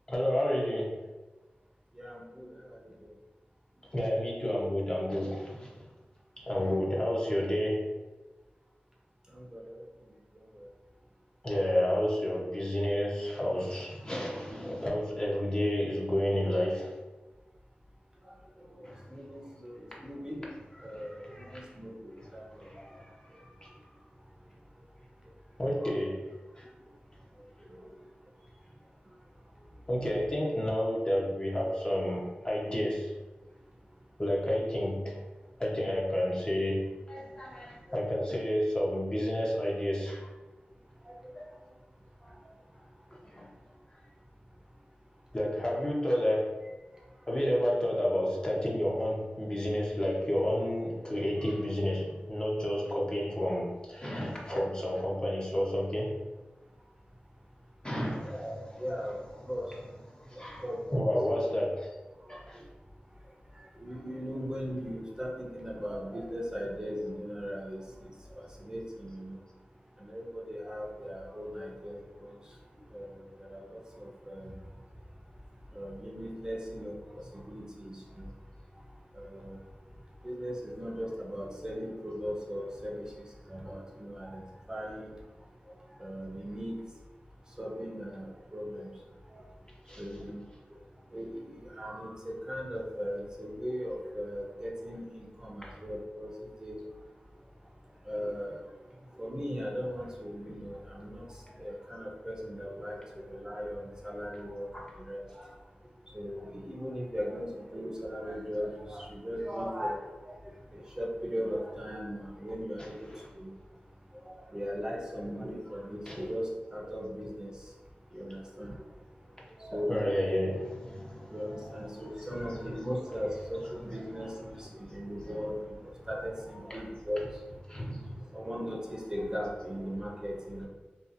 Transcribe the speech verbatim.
Hello, how are you doing? Yeah, I'm good. How are you doing? Yeah, me too. I'm good. I'm good. I'm good. How's your day? I'm good. Everything is going well. Yeah, how's your business? How's how's every day is going in life? It's moving slow. It's moving. Uh, it's moving smoothly. Thank God. Okay. Okay, I think now that we have some ideas, like I think I think I can say I can say some business ideas. Like have you thought like have you ever thought about starting your own business, like your own creative business, not just copying from from some companies or something? Yeah, of course. Of course, Wow, because what's that? you, you know when you start thinking about business ideas in general, it's, it's fascinating. You know, and everybody have their own ideas, but uh, there are lots of uh, uh, limitless, you know, possibilities. You know. Uh, Business is not just about selling products or services. It's about you know identifying uh, the needs, solving uh, problems. So you, it, it- and it's a kind of uh, it's a way of uh, getting income as well. Because these days, uh, for me, I don't want to you know I'm not a kind of person that would like to rely on salary work and the rest. So e- even if you are going to do salary jobs, you should just do it for a short period of time, and when you are able to realize some money from it, you just start up business. You understand? Oh, So yeah, yeah. you understand? So some of the most uh, successful businesses in, in the world, you know, started simply because someone noticed a gap in the market. You know,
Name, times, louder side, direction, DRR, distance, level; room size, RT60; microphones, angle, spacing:
voice 1, 0.1-1.0 3.9-5.9 6.4-7.9 11.4-16.9 18.8-19.0 21.2-21.6 22.2-22.3 22.6-23.7 25.6-26.2 26.6-26.7 29.9-33.1 34.2-35.2 35.6-40.3 41.4-41.5 43.2-43.5 45.3-46.5 47.3-56.1 57.8-58.5 58.9-59.0 59.4-59.5 60.2-60.6 60.9-61.9 62.3-62.6 89.9-90.0 95.6-95.7 104.7-104.8 112.8-112.9 116.1-116.2 119.9-121.3 122.0-122.4 124.9-125.0 125.2-125.4 126.7-126.8 127.7-128.2, equal, 25° left, -3 dB, 0.6 m, -31 dB
voice 2, 2.0-2.5 2.7-2.8 9.5-9.8 14.5-14.6 18.8-20.4 20.8-21.2 21.5-22.4 25.8-25.9 41.2-41.3 58.2-59.2 59.5-59.6 60.6-61.1 63.8-67.8 68.7-69.3 70.1-72.3 72.9-73.1 73.4-74.5 75.7-78.3 79.1-79.6 80.2-83.1 83.5-84.4 84.7-85.2 86.0-86.8 87.6-88.9 89.3-89.4 90.0-90.4 91.1-96.3 96.6-96.8 98.1-98.6 99.2-101.2 101.6-103.0 103.3-104.7 105.0-105.2 106.1-107.5 107.7-110.0 110.3-110.4 110.7-113.1 113.4-113.5 114.2-117.5 118.1-118.7 119.6-120.2 121.3-125.6 126.1-127.2 128.3-130.7, equal, 20° right, -3 dB, 0.6 m, -38 dB
2.7 x 2.3 x 2.4 m, 1.2 s
cardioid pair, 45°, 4 cm